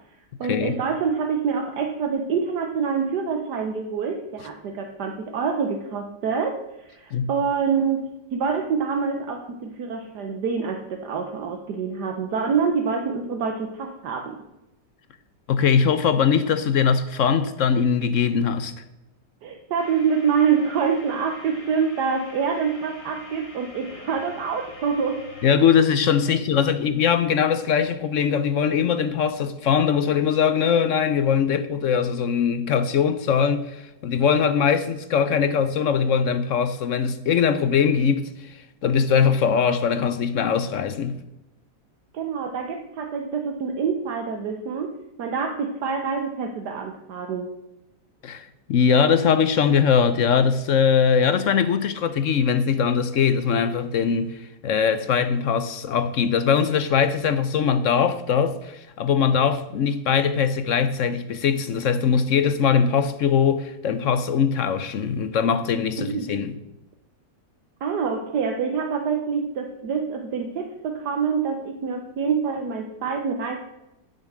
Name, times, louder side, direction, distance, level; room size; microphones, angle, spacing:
voice 1, 0.4-8.0 8.3-14.3 19.4-25.2 26.3-26.4 31.5-31.6 42.1-44.9 45.2-47.5 66.0-66.3 67.8-73.6, right 6 dB, 70° right, 1.6 m, -26 dB
voice 2, 15.5-18.7 25.4-41.2 48.2-66.6, left 7 dB, 65° left, 0.8 m, -21 dB
sound 1, 19.8-25.6, left 2 dB, 20° left, 1.6 m, -45 dB
10.0 x 6.6 x 7.5 m
omnidirectional pair, 1.9 m